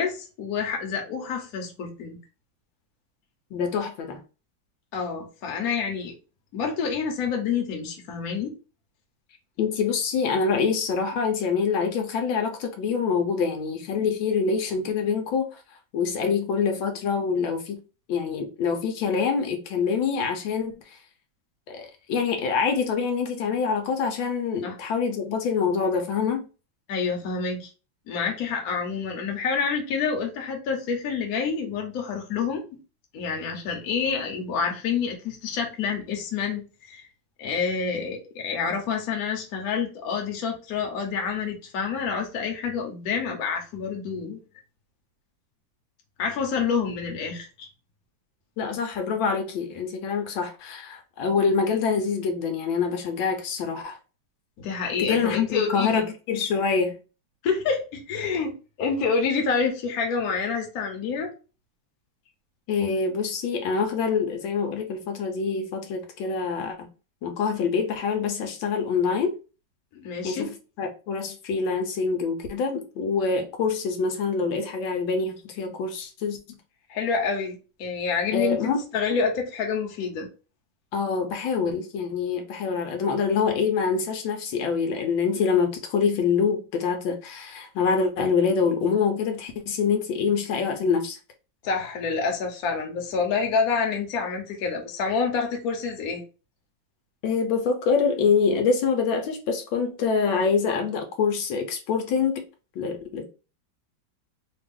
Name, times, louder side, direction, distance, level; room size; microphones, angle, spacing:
voice 1, 0.0-2.2 4.9-6.1 6.5-8.5 24.6-24.7 26.9-27.7 28.1-32.6 33.1-37.1 37.4-44.4 46.2-47.7 54.6-56.0 57.4-58.5 58.8-61.3 69.9-70.5 76.9-80.3 91.6-96.2, left 5 dB, 55° left, 1.2 m, -28 dB
voice 2, 3.5-4.2 9.6-15.5 15.9-17.8 18.1-21.0 21.7-26.5 48.6-54.0 55.0-57.0 62.7-66.9 67.2-69.3 70.2-70.5 70.8-76.4 78.3-78.8 80.9-91.2 97.2-102.4 102.8-103.3, left 5 dB, 80° left, 1.4 m, -25 dB
3.3 x 2.4 x 3.4 m
omnidirectional pair, 2.1 m